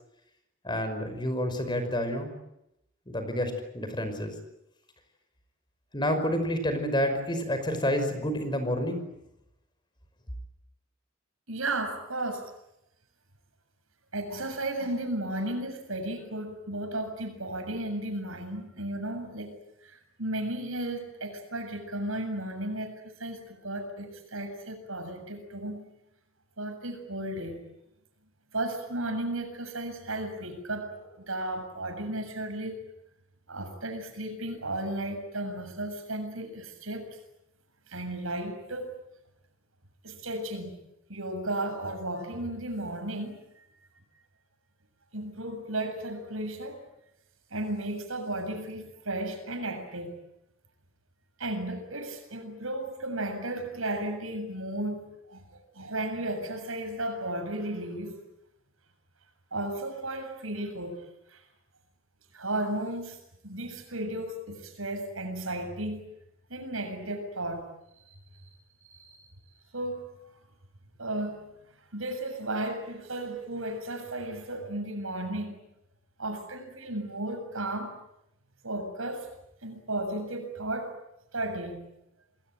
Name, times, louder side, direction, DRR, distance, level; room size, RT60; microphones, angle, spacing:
voice 1, 0.6-2.3 3.1-4.3 5.9-9.0, equal, 20° left, 8 dB, 5.5 m, -29 dB
voice 2, 11.5-12.4 14.1-19.5 19.8-25.8 26.6-27.6 28.5-32.8 33.5-37.0 37.9-38.9 40.0-40.7 41.1-43.6 45.1-46.8 47.5-50.1 51.4-55.0 55.3-55.4 55.8-58.1 59.5-61.0 61.3-61.4 62.3-63.2 63.4-66.0 66.5-67.6 68.1-68.2 68.8-69.2 69.7-70.1 71.0-71.4 71.9-75.6 76.2-77.9 78.6-79.3 79.6-80.9 81.3-81.8, right 1 dB, 90° right, 6 dB, 7.3 m, -34 dB
29.0 x 20.5 x 9.1 m, 0.83 s
head